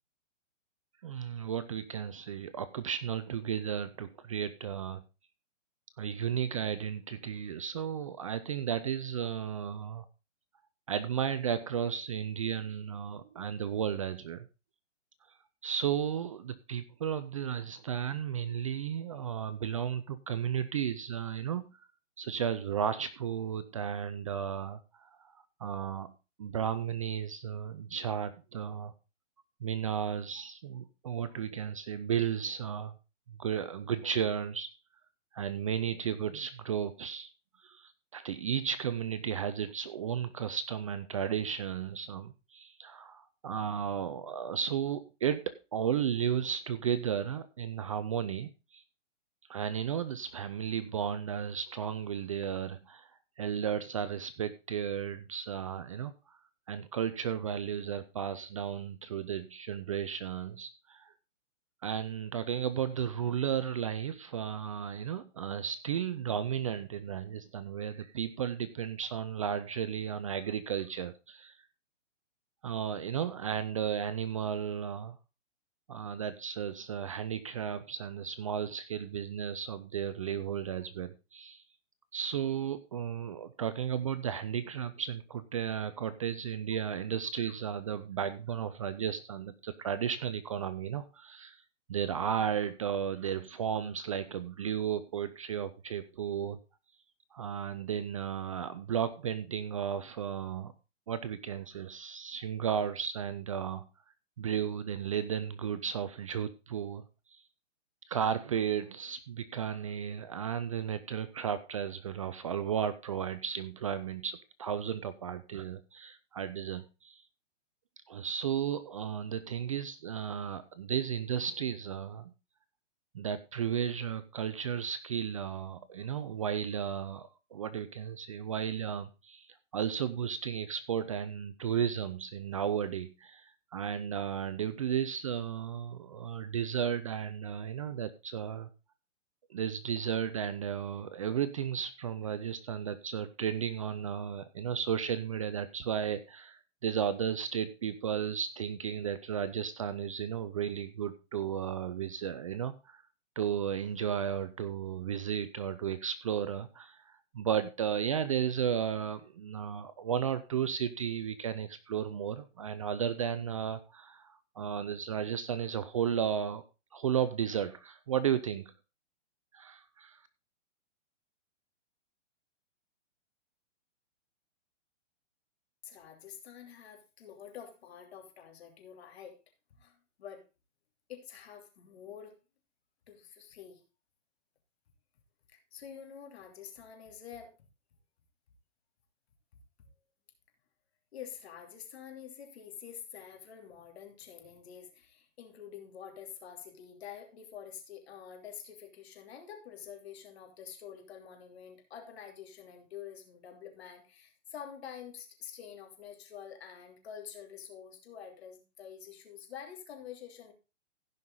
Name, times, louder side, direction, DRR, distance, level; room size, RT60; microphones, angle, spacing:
voice 1, 1.0-5.0 6.0-10.1 10.9-14.5 15.6-21.7 22.2-26.1 26.4-28.9 29.6-32.9 33.3-34.7 35.3-37.3 37.6-48.8 49.5-53.1 53.4-56.4 56.7-61.1 61.8-71.6 72.6-75.2 75.9-81.6 82.1-91.6 91.9-96.6 97.3-100.7 101.1-103.9 104.4-107.0 107.3-107.4 108.1-117.2 118.1-122.3 123.1-138.7 139.5-153.0 153.4-166.6 166.9-168.7 169.5-170.2, right 8 dB, 30° right, 13 dB, 0.4 m, -34 dB
voice 2, 175.8-179.4 179.8-180.4 181.1-182.3 183.1-183.8 185.5-187.6 191.1-210.5, left 8 dB, 55° left, 4 dB, 3.0 m, -47 dB
16.0 x 5.6 x 3.8 m, 0.29 s
hypercardioid pair, 145°, 37 cm